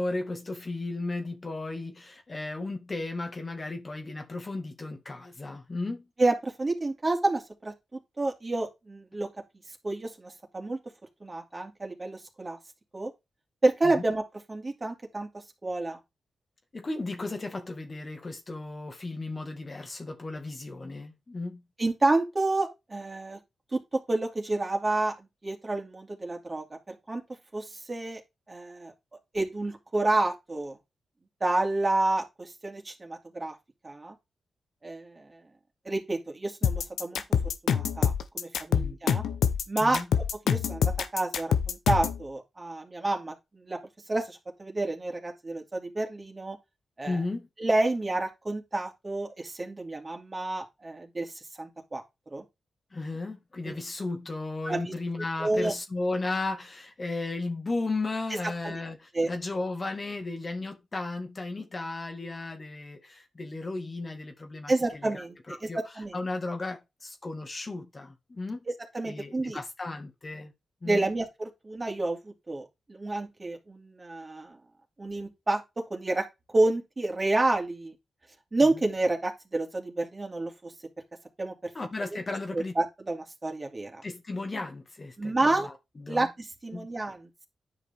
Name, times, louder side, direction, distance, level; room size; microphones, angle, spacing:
voice 1, 0.0-6.1 13.9-14.0 16.7-21.6 38.7-39.0 39.8-40.1 47.1-47.5 52.9-65.8 66.1-68.6 69.0-70.5 70.8-71.1 81.7-82.8 84.0-86.3 86.7-86.9, left 2 dB, 40° left, 1.8 m, -35 dB
voice 2, 6.2-7.7 8.2-9.3 9.8-10.8 11.2-12.6 12.9-13.1 13.6-14.2 14.5-16.0 21.8-23.4 23.7-23.8 24.1-25.2 25.4-27.2 27.5-28.2 28.5-28.9 29.3-30.8 31.4-33.6 33.8-34.1 34.8-35.4 35.9-37.2 37.6-39.2 39.7-43.8 44.1-46.6 47.0-47.2 47.6-51.3 51.6-52.0 52.3-52.4 53.6-53.8 54.7-54.9 55.4-55.7 58.6-58.8 59.1-59.3 64.7-66.2 68.9-69.6 70.8-74.6 75.0-76.2 76.5-77.9 78.5-80.7 81.4-81.5 82.1-82.2 82.5-84.0 85.2-85.7 86.1-87.5, right 2 dB, 30° right, 2.5 m, -29 dB
sound 1, 36.6-42.2, left 8 dB, 85° left, 0.8 m, -25 dB
9.9 x 5.2 x 3.5 m
cardioid pair, 55°, 0 cm